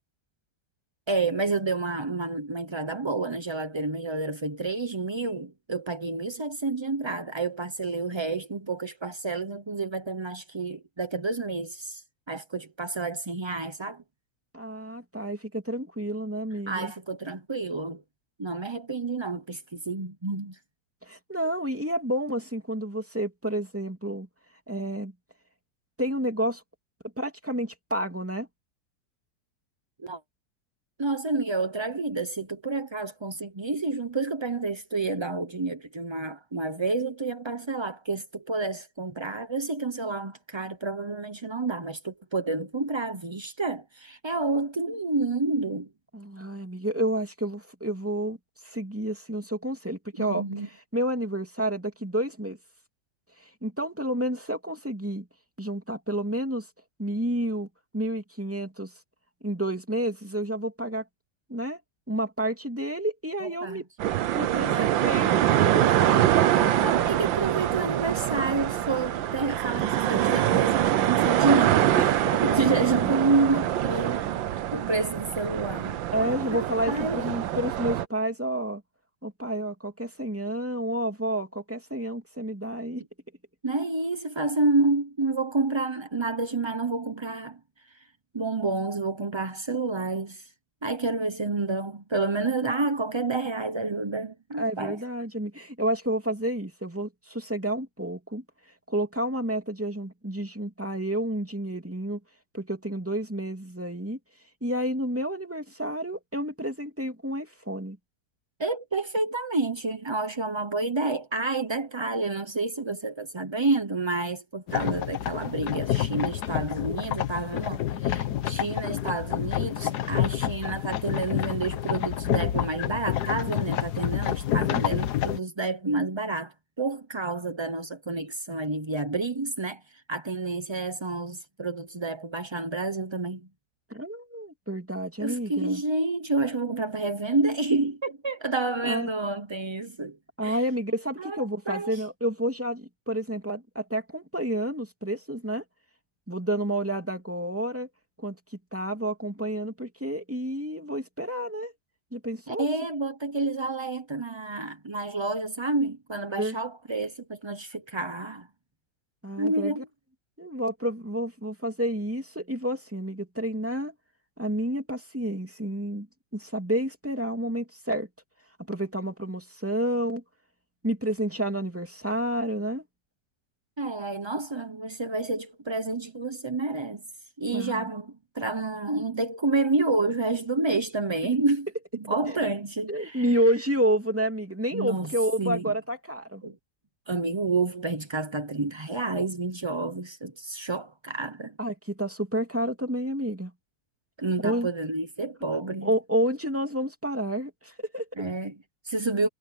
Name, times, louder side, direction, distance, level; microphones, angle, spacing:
voice 1, 1.1-14.0 16.7-18.0 18.4-20.6 30.0-30.2 31.0-45.9 50.2-50.7 63.4-63.8 64.7-64.9 66.5-71.8 72.4-74.3 74.7-76.0 76.5-77.2 83.6-88.1 88.3-90.5 90.8-95.0 108.6-133.5 135.2-140.2 140.4-140.6 141.2-142.0 152.5-158.5 159.4-159.9 173.8-177.0 177.4-181.7 181.9-183.4 184.7-185.1 185.4-185.7 186.4-186.6 187.1-191.6 194.2-195.9 198.2-199.3, right 3 dB, 25° right, 0.5 m, -29 dB
voice 2, 14.5-16.9 21.1-24.3 24.7-25.1 26.0-26.6 27.2-28.5 46.1-48.4 48.6-50.4 50.9-52.6 53.6-55.3 55.6-56.7 57.0-57.7 57.9-58.9 59.4-61.0 61.5-61.8 62.1-63.9 64.3-66.5 72.0-72.4 76.1-78.8 79.2-83.0 94.6-98.4 98.9-102.2 102.5-104.2 104.6-108.0 133.9-135.8 138.8-139.1 140.4-145.6 146.3-147.9 148.2-148.4 148.7-151.7 152.1-152.7 156.4-156.6 159.2-159.7 160.4-163.9 164.4-166.1 166.3-168.1 168.7-170.2 170.8-172.8 177.5-177.8 182.3-182.4 182.9-186.4 191.6-193.5 194.4-194.7 195.8-198.1, right 1 dB, 5° right, 2.7 m, -30 dB
sound 1, 64.0-78.1, right 12 dB, 80° right, 1.6 m, -24 dB
sound 2, 114.7-125.4, left 11 dB, 65° left, 1.4 m, -28 dB
omnidirectional pair, 2.0 m